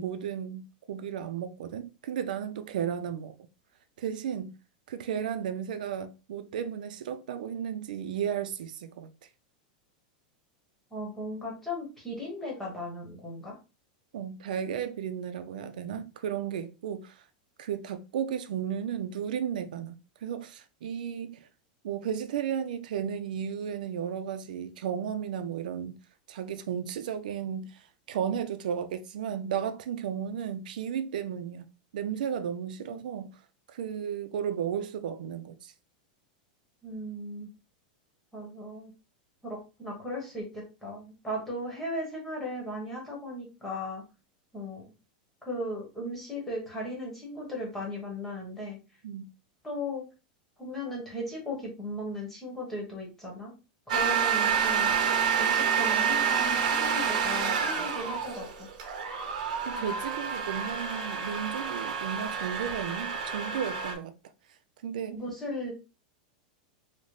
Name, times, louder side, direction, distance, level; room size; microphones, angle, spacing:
voice 1, 0.0-3.3 4.0-4.5 4.9-9.1 14.1-17.2 17.6-21.5 21.8-26.0 26.3-31.7 31.9-33.4 33.7-35.7 49.0-49.3 59.7-64.1 64.8-65.2, right 8 dB, 85° right, 0.4 m, -34 dB
voice 2, 10.9-13.5 36.8-37.5 38.3-38.9 39.4-44.0 44.5-44.9 45.4-48.8 49.6-50.0 50.6-53.5 53.9-54.9 55.4-58.7 59.8-59.9 65.1-65.7, left 1 dB, 5° left, 1.1 m, -37 dB
sound 1, 53.9-63.9, right 7 dB, 65° right, 0.9 m, -28 dB
3.9 x 2.1 x 3.2 m
supercardioid pair, 175°, 4 cm